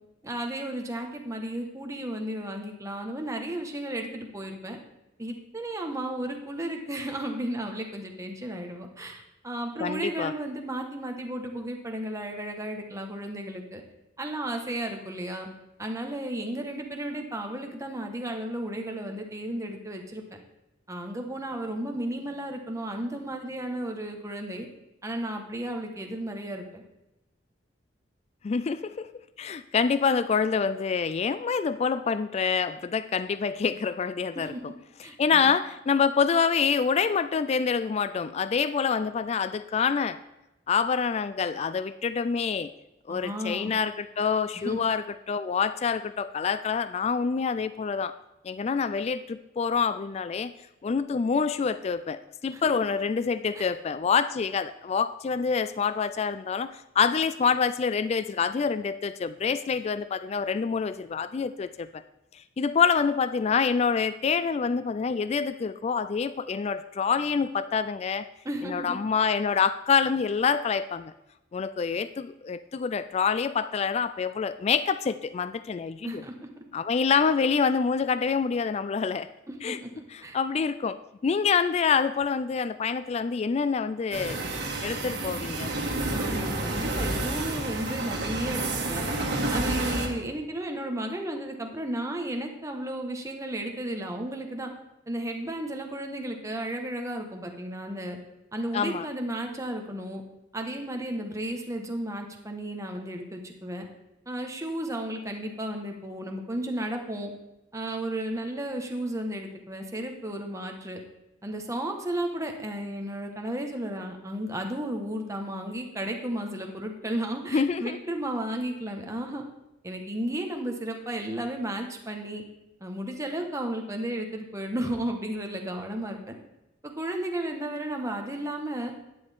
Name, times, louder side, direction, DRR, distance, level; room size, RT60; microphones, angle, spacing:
voice 1, 0.2-4.8 5.2-13.8 14.2-15.5 15.8-20.2 20.9-24.7 25.0-26.8 34.3-34.5 35.0-35.5 43.1-43.7 44.6-44.8 52.5-52.7 53.5-53.7 68.4-69.0 76.0-76.3 79.5-80.4 86.1-89.1 89.5-94.7 95.1-98.2 98.5-100.2 100.5-103.9 104.3-107.3 107.7-111.0 111.4-119.4 119.8-122.4 122.8-126.4 126.8-128.9, right 1 dB, 15° right, 3 dB, 1.3 m, -33 dB
voice 2, 9.8-10.3 28.4-29.1 29.4-34.5 35.2-40.2 40.7-42.7 43.1-48.1 48.4-50.5 50.8-62.0 62.3-68.3 68.6-71.1 71.5-76.2 76.7-79.3 79.6-79.8 80.1-84.4 84.8-85.7 98.7-99.1 117.5-118.0, left 6 dB, 35° left, 13 dB, 0.3 m, -26 dB
sound 1, 84.1-90.1, right 2 dB, 60° right, 1.9 m, -30 dB
12.0 x 9.8 x 3.6 m, 0.93 s
head